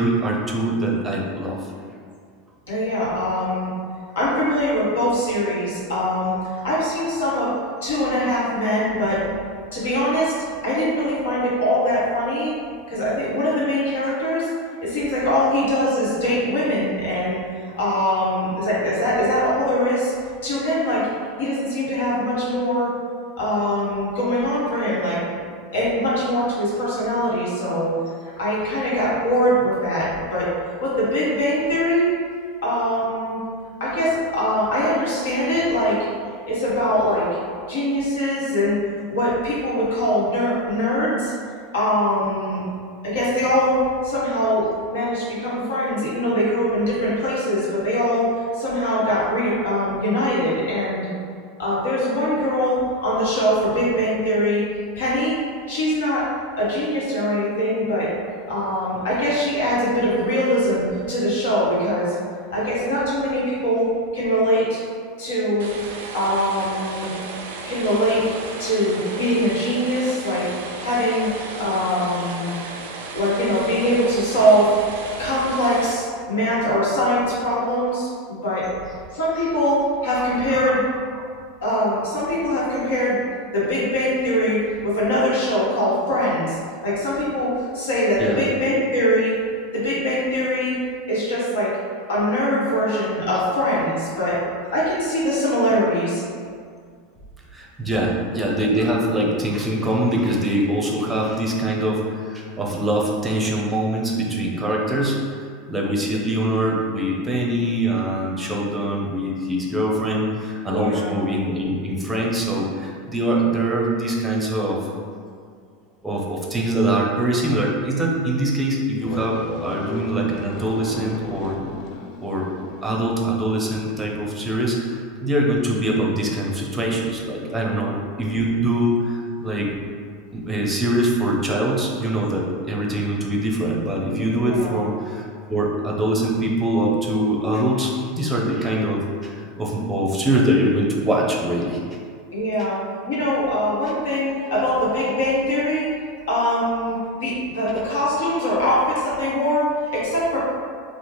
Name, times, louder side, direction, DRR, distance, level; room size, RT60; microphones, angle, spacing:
voice 1, 0.0-2.0 80.1-80.2 80.6-80.8 88.2-88.4 97.5-114.9 116.0-121.6 122.2-122.5 122.8-129.7 130.3-141.8 144.4-144.5, right 1 dB, 15° right, -2 dB, 0.6 m, -23 dB
voice 2, 2.7-3.7 4.1-6.4 6.6-7.5 7.8-9.2 9.7-10.3 10.6-12.5 12.9-14.5 14.8-17.4 17.7-20.1 20.4-21.0 21.4-22.9 23.4-25.2 25.7-27.9 28.4-30.5 30.8-32.1 32.6-33.4 33.8-36.0 36.4-37.3 37.7-38.8 39.1-41.3 41.7-42.6 43.0-44.7 44.9-51.1 51.6-54.6 55.0-55.4 55.7-56.3 56.6-58.1 58.5-62.1 62.5-63.9 64.1-64.8 65.2-65.7 66.1-67.1 67.6-72.5 73.1-74.7 75.2-78.7 79.1-80.8 81.1-81.2 81.6-83.2 83.5-86.6 86.8-89.3 89.7-90.7 91.1-91.7 92.1-94.4 94.7-96.2 110.7-111.1 134.4-134.8 142.3-142.8 143.0-145.9 146.3-150.4, equal, 85° left, -7 dB, 1.0 m, -22 dB
sound 1, 65.6-75.9, right 3 dB, 75° right, 0.3 m, -35 dB
sound 2, 119.0-123.1, left 4 dB, 55° left, 0.3 m, -34 dB
3.3 x 2.0 x 3.0 m, 2.1 s
hypercardioid pair, 100°, 0 cm